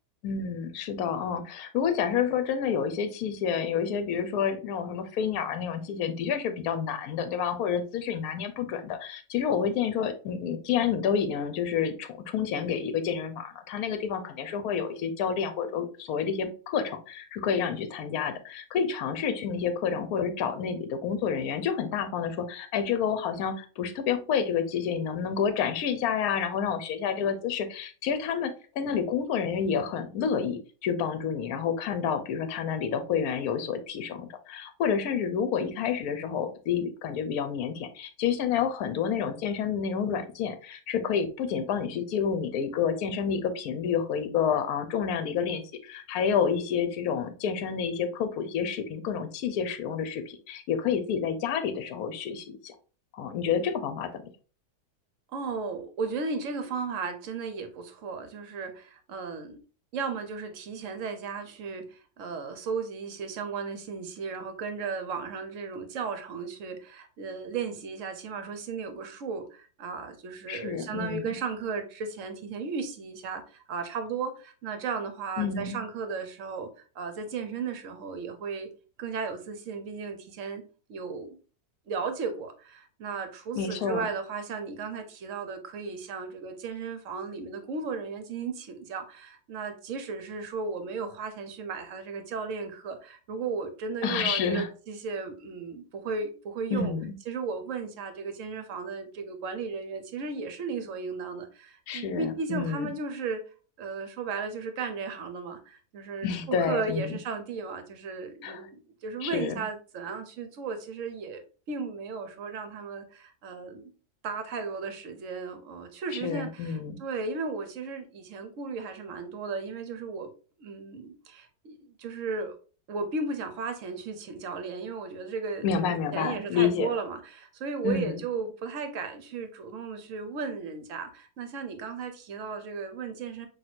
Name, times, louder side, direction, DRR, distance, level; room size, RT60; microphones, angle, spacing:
voice 1, 0.2-52.7 53.1-54.2 70.5-71.3 75.4-75.8 83.5-84.1 94.0-94.7 96.7-97.1 101.9-102.9 106.2-107.2 108.4-108.6 109.2-109.5 116.1-117.0 125.6-126.9 127.8-128.2, left 7 dB, 75° left, 9 dB, 1.1 m, -29 dB
voice 2, 55.3-59.6 59.9-78.7 79.0-80.6 80.9-81.4 81.9-96.9 97.3-103.4 103.8-113.9 114.2-120.3 120.6-122.6 122.9-133.5, right 4 dB, 60° right, 8 dB, 1.0 m, -35 dB
6.0 x 2.7 x 2.5 m, 0.37 s
omnidirectional pair, 1.7 m